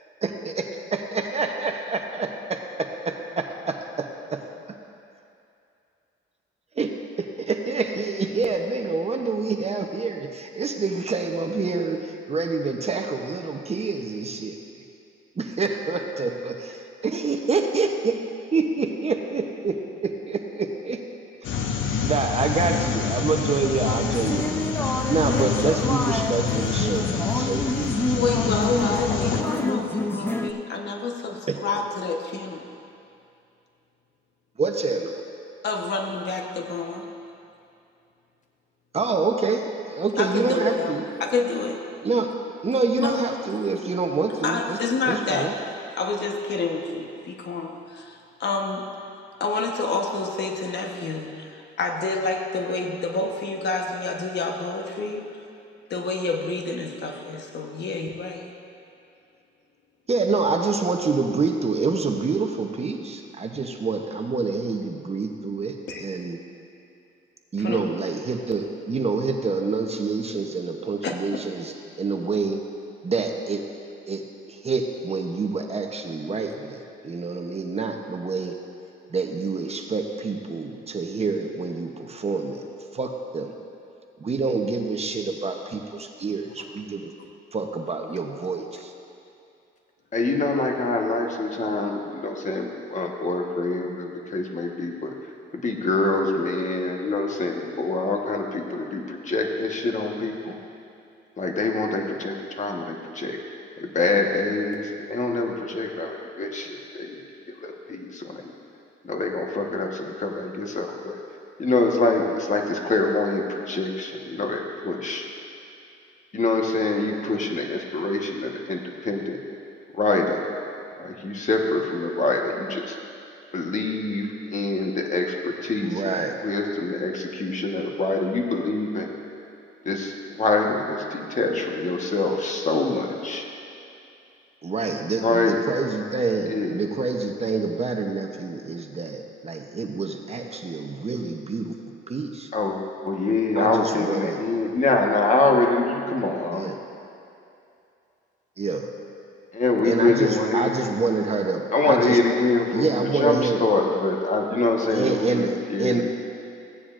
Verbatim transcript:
Yeah, nigga, what do we have here? This nigga came up here ready to tackle little kids and shit. What the fuck? Nah, I got you. I'm gonna join you. I'll join you. Nah, but let's be respectful to certain certain Wait, no, no. I never subscribed to that channel. What channel? Of Running Back the Growing. Oh, okay. Okay, you don't have to. I can do it. No, no, you don't have to if you don't want to. I, it's not that. I was just kidding with you. Be calm. Um, I wanted to also say to nephew, I did like the way the both of you guys when y'all do y'all poetry, the way you're breathing and stuff is. So yeah, you're right. Yeah, no, I just want you to breathe through it. It was a beautiful piece. I just want I want to hear you breathe through it and you know, like hit the you know hit the enunciations and the punctuations in the way that it it hit when you were actually writing it. You know what I mean? Not the way that you expect people to hear it when you perform it. Fuck them. We don't give a shit about people's ears. We give a fuck about your voice. And you know, like how I like sometimes, you know what I'm saying, uh, boyfriend, whatever the case may be, but it be girls, men, you know what I'm saying, boy, all kind of people that be projecting shit on people. Like they want, they project the trauma, they project the bad days. They don't never project out the good shit. They get a little piece, so they you know they gonna fuck it up so they come back and get something. But you know, it's like it's like this clairvoyant projection, you know, that push. You know what I'm saying? You pushing the inspiration of the independent writer. Like you separate from the writer. You just believe in the expertise, right, wisdom, the execution of the writer. You believe in this writer that's detached from yourself so much. Right. The, right. the crazy thing, yeah. the crazy thing about it, nephew, is that like it was actually a really beautiful piece. Oh, well, yeah. I, I was saying that. Nah, nah, I already. Come on, man. Yeah. Yeah, we and really I just, wanted, I just wanted her to. I wanted to hear the real, yeah, I wanted to jump start, but I, you know what I'm saying. And, and, and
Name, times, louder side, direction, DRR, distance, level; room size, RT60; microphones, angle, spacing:
voice 1, 0.2-4.4 6.8-6.9 7.4-14.6 15.4-16.5 17.0-18.2 18.5-19.8 20.0-21.0 22.0-24.7 25.1-28.0 31.5-31.6 34.6-35.2 38.9-41.0 42.0-42.3 42.6-44.8 45.1-45.5 60.1-66.4 67.5-71.7 72.0-72.6 73.0-73.6 74.1-74.2 74.6-78.6 79.1-82.6 82.9-83.5 84.2-87.1 87.5-88.9 125.8-126.3 134.6-141.7 142.1-142.5 143.6-144.4 146.5-146.7 148.6-148.9 149.8-152.2 152.7-153.6 154.9-156.0, right 4 dB, 30° right, 4 dB, 0.8 m, -27 dB
sound 1, 21.4-29.4, left 6 dB, 80° left, 0.8 m, -26 dB
sound 2, 23.9-30.5, left 1 dB, 10° left, 0.5 m, -29 dB
voice 2, 28.1-32.6 35.6-37.1 40.2-40.9 41.2-41.8 43.0-43.2 44.4-45.6 46.0-48.8 49.4-55.2 55.9-58.5 65.9-66.0 67.6-67.8 71.0-71.2 87.2-87.3, left 3 dB, 60° left, 3 dB, 1.1 m, -28 dB
voice 3, 90.1-95.1 95.5-100.5 101.4-103.4 103.8-107.2 107.5-108.4 109.0-111.2 111.6-115.2 116.3-119.4 119.9-120.4 121.0-123.0 123.5-126.2 126.4-129.1 129.8-133.4 135.2-135.5 136.5-136.8 142.5-142.8 143.0-146.6 149.5-150.7 151.7-156.0, left 3 dB, 40° left, 2 dB, 1.3 m, -25 dB
15.5 x 9.5 x 2.5 m, 2.6 s
cardioid pair, 90°, 20 cm